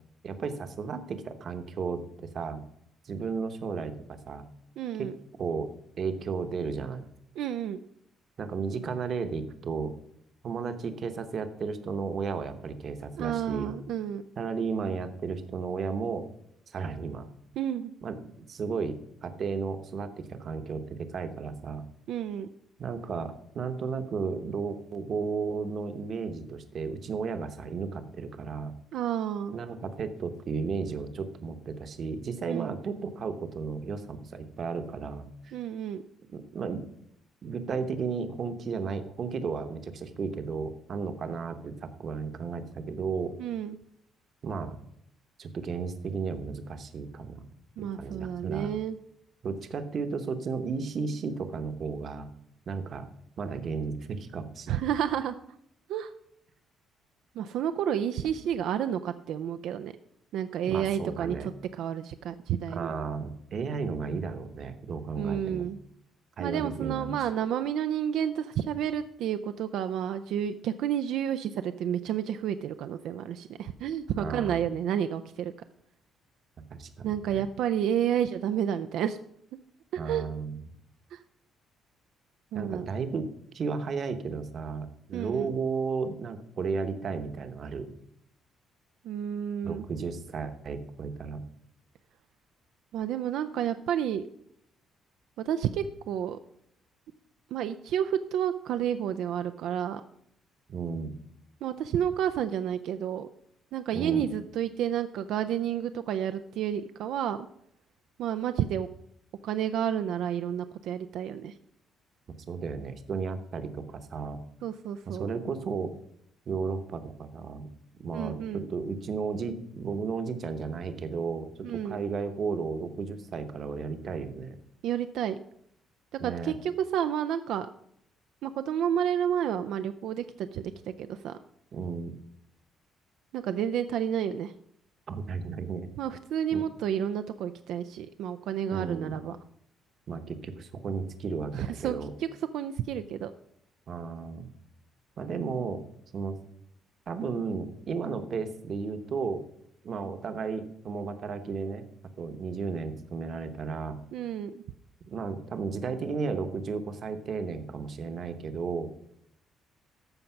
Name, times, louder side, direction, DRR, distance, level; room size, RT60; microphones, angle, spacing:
voice 1, 0.2-2.6 3.0-4.5 5.0-5.1 5.4-5.7 6.0-7.0 8.4-9.9 10.4-13.7 14.4-16.2 16.7-17.3 18.0-21.8 22.8-28.7 29.5-35.5 36.3-36.8 37.4-43.3 44.4-44.7 45.4-47.5 47.8-48.7 49.4-52.3 52.7-53.1 53.4-54.8 60.6-61.5 62.7-65.7 66.4-67.2 74.2-74.6 76.7-77.4 80.0-80.6 82.5-87.9 89.6-91.4 100.7-101.1 103.9-104.2 112.5-114.4 115.1-115.9 116.5-117.7 118.0-124.6 126.2-126.6 131.7-132.2 135.1-135.9 136.5-136.6 138.7-139.2 140.1-142.1 143.9-144.5 145.2-145.8 146.1-146.4 147.1-149.4 149.8-151.8 152.2-154.0 155.1-158.9, right 5 dB, 40° right, 9 dB, 1.0 m, -34 dB
voice 2, 4.8-5.1 7.4-7.8 13.2-14.2 17.6-17.9 22.1-22.5 28.9-29.6 32.5-32.7 35.5-36.0 43.4-43.8 47.8-49.0 54.7-55.4 55.9-56.1 57.4-59.9 60.3-61.5 61.8-62.9 65.1-65.8 66.4-75.5 77.0-79.2 79.9-80.3 81.1-81.2 82.5-82.9 85.1-85.5 89.0-89.8 92.9-94.2 95.4-96.4 97.5-100.0 101.6-103.3 103.7-107.5 108.2-108.9 109.4-111.5 114.6-115.3 118.1-118.7 121.6-122.0 124.8-125.4 126.2-127.7 128.4-131.4 133.3-134.5 136.0-139.4 141.5-142.3 142.5-143.3 154.1-154.6, right 9 dB, 75° right, 9 dB, 0.4 m, -30 dB
13.5 x 5.3 x 5.7 m, 0.71 s
cardioid pair, 155°, 0 cm